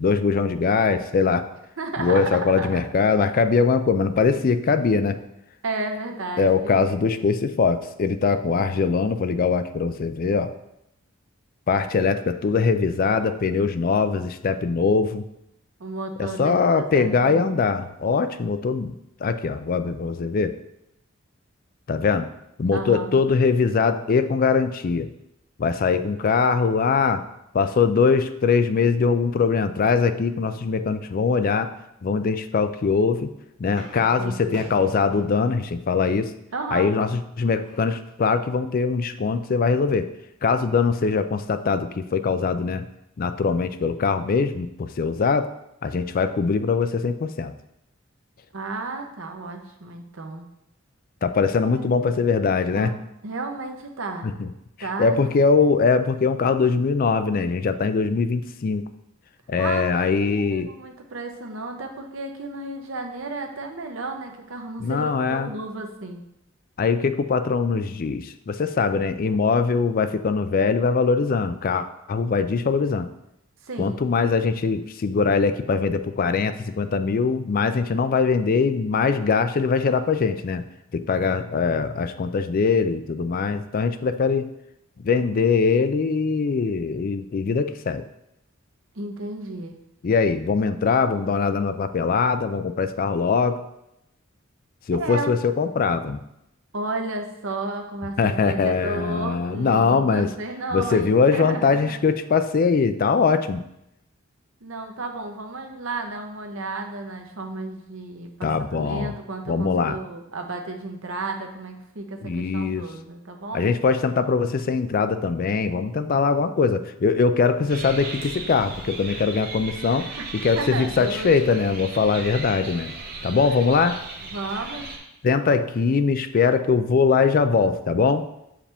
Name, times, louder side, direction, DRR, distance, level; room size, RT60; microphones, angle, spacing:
voice 1, 0.0-1.5 2.0-5.2 6.4-10.5 11.7-15.2 16.2-18.9 19.2-20.5 21.9-22.3 22.6-25.1 25.6-27.2 27.5-31.7 32.0-33.3 33.6-36.3 36.7-40.1 40.4-42.8 43.2-45.5 45.8-47.5 51.2-52.9 54.4-54.5 54.8-58.8 59.5-60.7 64.8-65.5 66.8-73.1 73.8-80.6 80.9-84.5 85.0-88.0 90.0-93.6 94.9-96.2 98.2-100.3 100.7-103.6 108.4-109.1 109.5-110.0 112.2-112.8 113.5-120.1 120.4-122.9 123.2-124.0 125.2-128.3, left 5 dB, 45° left, 10 dB, 0.4 m, -22 dB
voice 2, 1.8-2.8 5.6-6.5 6.8-7.3 15.8-17.6 22.7-23.1 34.0-34.7 36.5-36.9 48.5-50.5 51.6-52.0 52.7-52.9 53.2-54.3 54.8-55.2 59.6-66.2 73.6-74.0 88.9-89.8 94.9-95.4 96.7-101.8 104.6-113.7 120.2-120.3 120.5-121.6 124.3-124.9, right 3 dB, 75° right, 4 dB, 0.9 m, -33 dB
sound 1, 33.4-35.5 37.1-38.0 38.5-38.6 38.8-39.1, equal, 5° right, 2.3 m, -48 dB
sound 2, 117.7-125.0, right 3 dB, 50° right, 1.1 m, -36 dB
7.2 x 4.9 x 3.5 m, 0.83 s
head